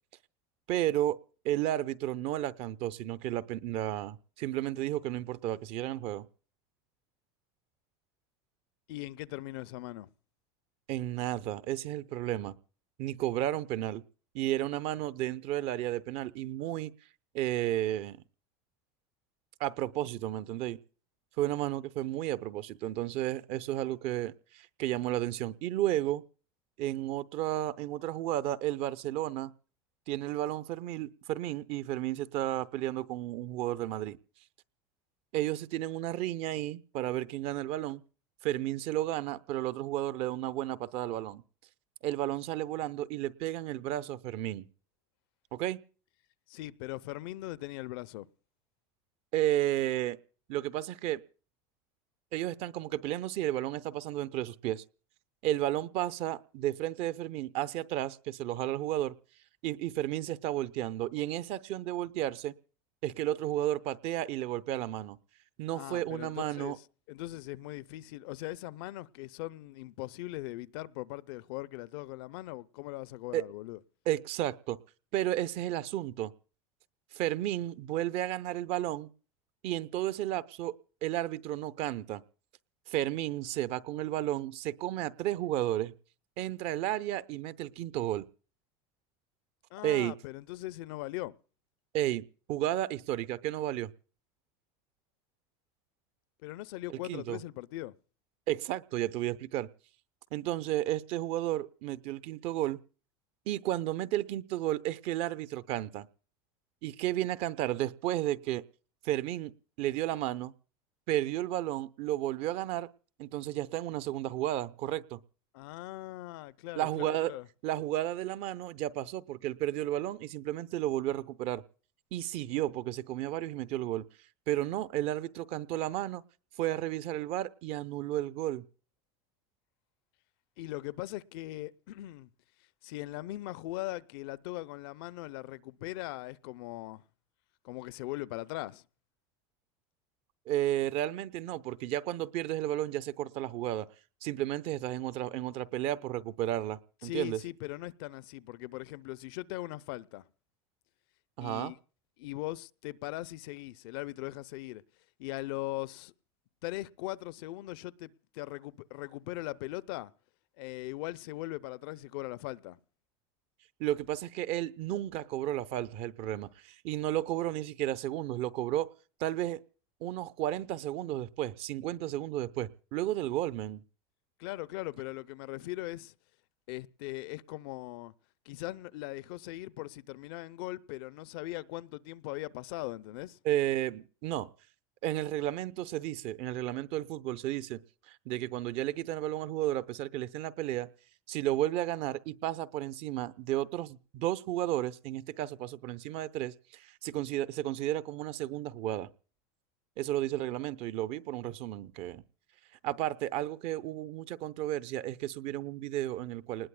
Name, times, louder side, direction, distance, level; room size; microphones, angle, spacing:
voice 1, 0.7-1.2 1.4-6.3 10.9-12.6 13.0-14.0 14.3-16.9 17.3-18.2 19.6-20.8 21.4-26.2 26.8-29.5 30.1-34.2 35.3-38.0 38.4-41.4 42.0-44.7 45.5-45.8 49.3-50.2 50.5-51.2 52.3-54.8 55.4-59.2 59.6-62.5 63.0-65.2 65.6-66.8 73.3-73.5 74.1-74.8 75.1-76.3 77.1-79.1 79.6-82.2 82.9-85.9 86.4-88.3 89.8-90.2 91.9-93.9 96.9-97.4 98.5-99.7 100.3-102.8 103.5-106.1 106.8-108.6 109.0-110.5 111.1-112.9 113.2-115.2 116.8-117.4 117.6-121.6 122.1-124.0 124.5-126.2 126.6-128.7 140.5-143.9 144.2-147.4 151.4-151.7 163.8-168.9 169.2-169.6 170.0-173.8 183.4-184.5 185.0-187.8 188.1-190.9 191.3-199.1 200.0-202.2 202.8-206.7, right 14 dB, 55° right, 0.7 m, -33 dB
voice 2, 8.9-10.1 46.5-48.3 65.7-66.8 67.1-73.8 89.7-91.3 96.4-97.9 115.5-117.4 130.6-132.3 132.8-137.0 137.6-138.8 147.0-150.2 151.4-151.8 152.2-154.8 155.2-156.1 156.6-160.1 160.6-162.8 174.4-176.1 176.7-178.1 178.5-183.4, left 18 dB, 75° left, 0.7 m, -40 dB
29.0 x 20.0 x 2.2 m
supercardioid pair, 135°, 13 cm